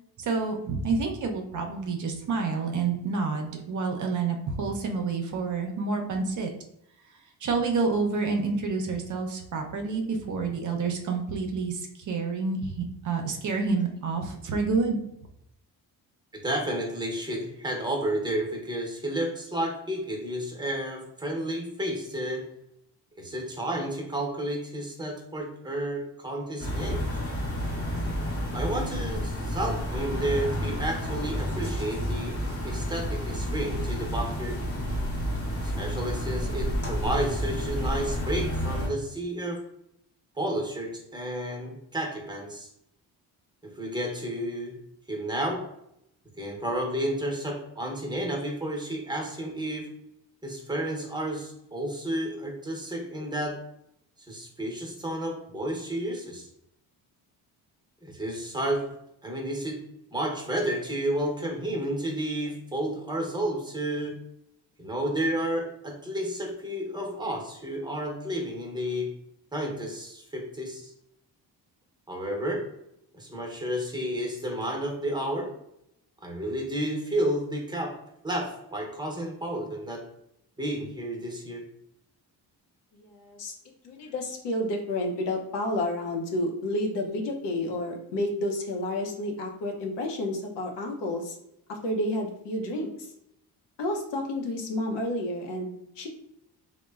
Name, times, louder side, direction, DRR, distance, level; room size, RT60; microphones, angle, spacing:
voice 1, 0.2-6.5 7.4-15.0, right 4 dB, 45° right, 3 dB, 0.5 m, -28 dB
voice 2, 16.4-22.4 23.2-27.0 28.5-32.3 32.6-34.6 35.6-39.6 40.4-42.7 43.7-44.8 45.1-45.6 46.4-49.9 50.4-53.6 54.3-56.5 58.0-58.8 59.2-59.8 60.1-64.2 64.8-69.1 69.5-70.9 72.1-72.6 73.1-75.5 76.2-77.9 78.2-80.0 80.6-81.7, right 1 dB, 10° right, 0 dB, 0.8 m, -31 dB
sound 1, 26.6-38.9, equal, 35° left, 0.9 m, -30 dB
voice 3, 82.9-83.5 83.8-91.4 91.7-93.1 93.8-96.1, left 1 dB, 80° left, 2 dB, 0.7 m, -30 dB
2.9 x 2.1 x 2.3 m, 0.78 s
cardioid pair, 70°, 42 cm